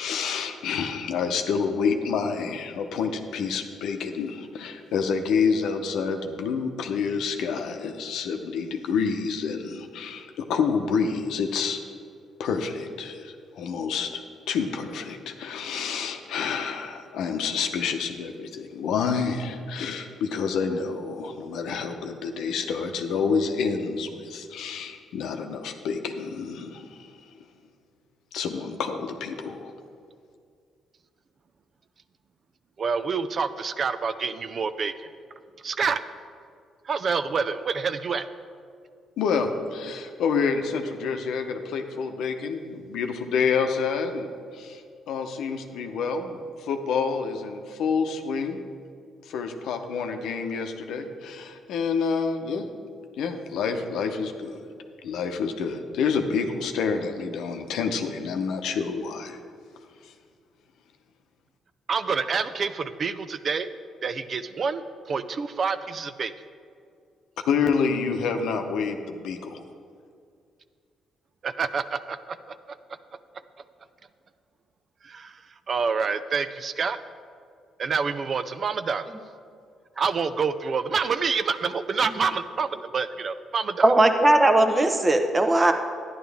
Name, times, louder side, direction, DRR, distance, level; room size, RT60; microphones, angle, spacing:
voice 1, 0.0-11.8 12.4-14.2 14.5-27.1 28.3-29.7 39.2-48.6 49.3-52.7 53.2-54.7 55.0-59.4 60.0-60.1 67.5-69.6, left 5 dB, 80° left, 5 dB, 0.8 m, -28 dB
voice 2, 32.8-34.9 35.6-36.0 36.8-38.3 61.9-63.7 64.0-66.3 71.4-72.4 72.7-72.8 75.0-75.4 75.7-77.0 77.8-79.1 80.0-83.9, right 5 dB, 50° right, 12 dB, 0.4 m, -27 dB
voice 3, 83.8-85.7, right 1 dB, 25° right, 6 dB, 0.9 m, -18 dB
11.0 x 10.5 x 3.5 m, 2.3 s
cardioid pair, 90°, 0 cm